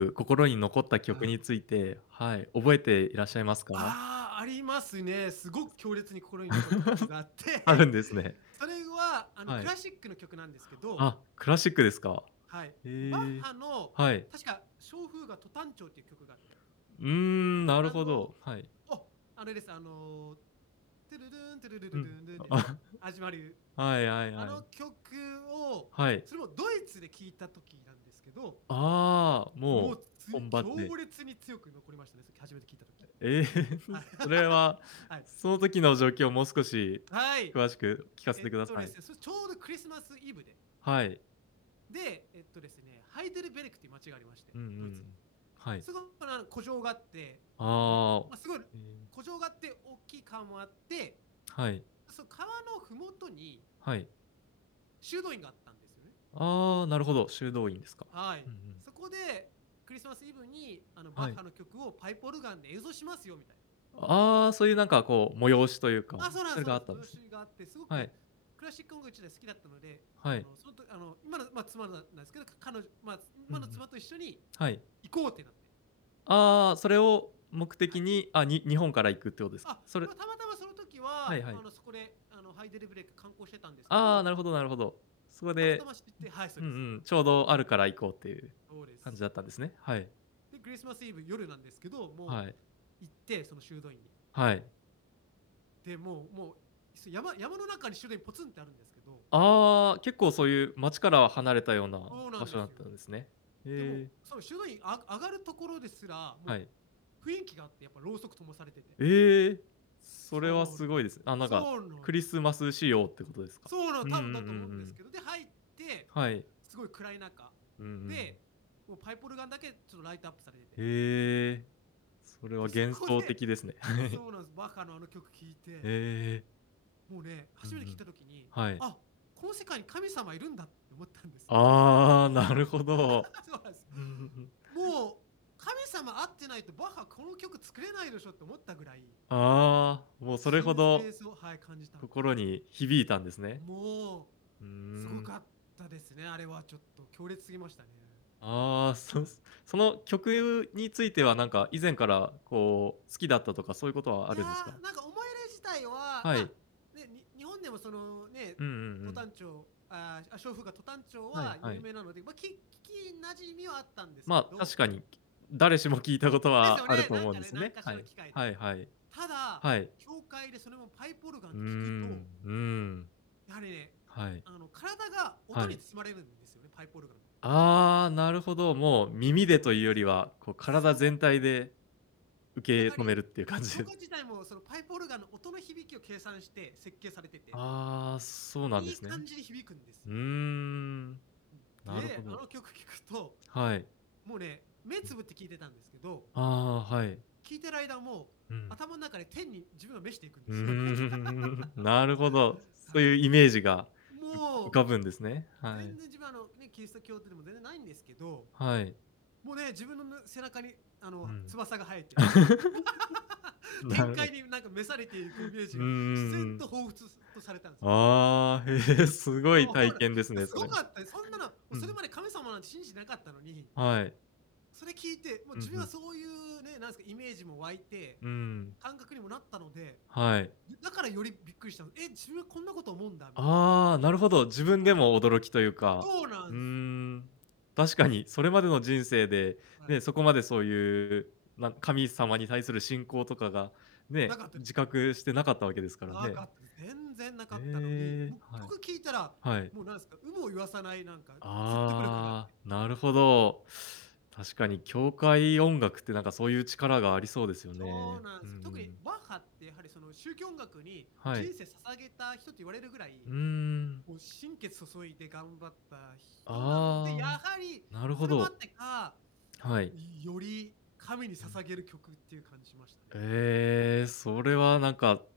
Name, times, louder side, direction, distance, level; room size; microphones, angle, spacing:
voice 1, 0.0-3.9 6.5-7.1 7.7-8.3 9.5-9.6 11.0-11.1 11.4-12.2 12.8-13.4 14.0-14.2 17.0-18.6 21.9-22.1 22.4-22.8 23.8-24.6 26.0-26.2 28.7-29.9 30.3-30.9 33.2-34.7 35.4-37.0 37.6-38.9 40.8-41.2 44.5-45.0 45.6-45.8 47.6-48.2 51.6-51.8 53.8-54.0 56.3-57.8 61.2-61.3 63.9-66.2 66.6-66.8 67.9-68.1 70.2-70.4 73.5-73.6 74.6-74.8 76.3-77.3 77.5-79.6 79.9-80.1 81.3-81.6 83.9-84.9 85.4-85.8 86.6-88.4 89.1-90.1 92.3-92.5 94.3-94.6 99.3-102.1 102.5-103.2 103.6-104.1 106.5-106.6 109.0-109.6 110.3-111.6 112.1-113.1 113.4-113.5 114.0-114.9 116.2-116.4 117.8-118.2 120.8-121.6 122.4-124.2 125.8-126.4 127.6-127.9 128.5-128.8 131.5-133.2 134.0-134.5 139.3-141.0 142.2-143.6 144.6-145.2 148.4-149.3 149.7-152.9 153.2-154.5 156.2-156.5 158.6-159.2 161.3-161.8 164.3-165.0 165.5-168.0 168.4-168.9 169.6-169.8 171.5-173.0 174.2-174.4 175.6-175.7 177.4-180.3 180.6-181.7 182.6-183.9 187.5-189.2 190.1-191.2 191.9-192.3 193.6-193.8 196.4-197.2 198.5-198.6 200.5-202.6 202.9-203.8 204.7-205.9 208.6-208.9 211.2-211.4 212.2-212.8 213.8-214.3 215.4-216.6 217.8-220.5 221.7-221.9 223.8-224.1 225.6-225.8 228.2-228.7 230.1-230.5 233.4-236.0 236.5-237.3 237.8-239.5 239.9-241.2 241.6-243.7 244.1-244.3 244.8-246.4 247.5-248.7 249.5-249.7 251.4-254.1 254.4-258.2 258.6-258.9 261.2-261.5 263.3-264.0 266.5-267.3 268.0-268.5 269.6-269.9 273.1-275.2, left 8 dB, 65° left, 0.3 m, -28 dB
voice 2, 3.5-6.7 7.0-8.2 8.6-11.0 12.5-12.7 13.0-13.9 14.3-16.4 17.8-18.3 18.9-19.0 19.4-20.4 21.1-22.6 23.0-23.5 24.4-25.9 26.3-28.6 29.7-30.0 30.3-32.8 33.9-34.5 35.1-35.2 37.1-37.5 38.4-40.5 41.9-44.4 44.8-44.9 45.8-48.0 48.3-48.6 49.1-51.1 52.1-53.6 55.0-56.1 58.1-58.5 58.9-59.4 59.9-63.4 66.2-68.1 68.6-70.0 70.3-74.4 75.1-75.5 77.9-78.0 79.6-79.8 80.1-84.2 85.6-86.7 88.7-89.0 90.5-92.4 93.0-94.1 95.8-96.5 96.9-99.2 102.1-102.9 103.8-104.0 104.2-106.5 107.2-108.7 110.4-111.1 111.5-112.2 113.7-115.5 115.8-116.0 116.7-117.5 118.0-118.3 118.9-120.7 122.6-123.7 124.1-125.9 127.1-128.5 128.8-129.0 129.4-131.4 132.9-134.4 134.7-135.2 135.6-139.1 140.4-142.2 143.6-144.3 145.0-145.4 145.8-148.2 149.2-149.3 150.4-150.5 154.3-156.5 156.9-158.6 159.1-162.5 162.8-164.2 164.5-164.7 166.6-168.3 169.1-169.6 170.1-172.3 173.5-173.9 174.5-177.2 180.8-181.1 182.7-183.2 183.7-187.6 188.7-190.0 191.5-193.3 194.2-194.6 194.8-196.2 197.4-198.3 198.7-201.7 202.2-202.6 202.9-203.2 204.1-204.7 205.6-208.5 209.4-210.7 211.0-212.1 212.9-218.2 218.8-219.0 219.6-223.7 224.7-228.2 228.8-230.0 230.7-233.4 234.8-234.9 236.0-237.0 239.8-240.0 244.3-244.6 246.1-249.3 249.7-251.4 251.7-252.3 257.8-263.3 264.1-267.8 268.2-269.1 269.9-270.7 271.0-273.3, right 6 dB, 90° right, 0.5 m, -41 dB
8.7 x 5.8 x 3.3 m
head